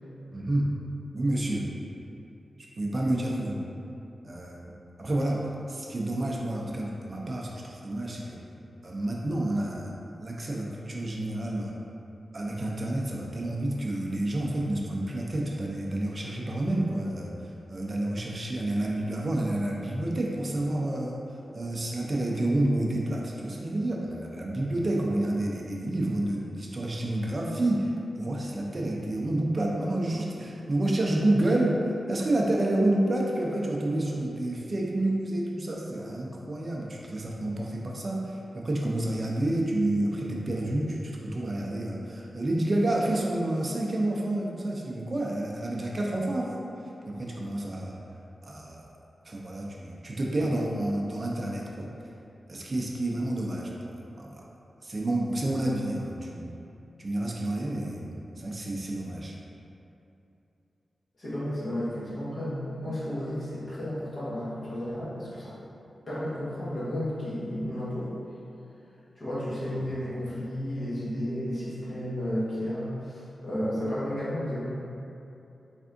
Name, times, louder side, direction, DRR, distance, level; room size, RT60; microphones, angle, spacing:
voice 1, 0.3-0.7 1.1-1.6 2.8-3.6 4.2-4.7 5.0-5.4 5.7-8.4 8.8-11.7 12.3-17.3 17.7-21.2 21.5-27.9 28.2-31.8 32.1-46.5 47.1-48.0 48.4-48.9 49.2-51.9 52.5-54.4 54.8-56.6 57.0-59.4, right 1 dB, 30° right, -2 dB, 0.5 m, -29 dB
voice 2, 61.2-65.6 66.1-68.1 69.1-74.7, equal, 45° left, -10 dB, 0.9 m, -32 dB
3.5 x 3.3 x 2.5 m, 2.8 s
wide cardioid pair, 145°, 0 cm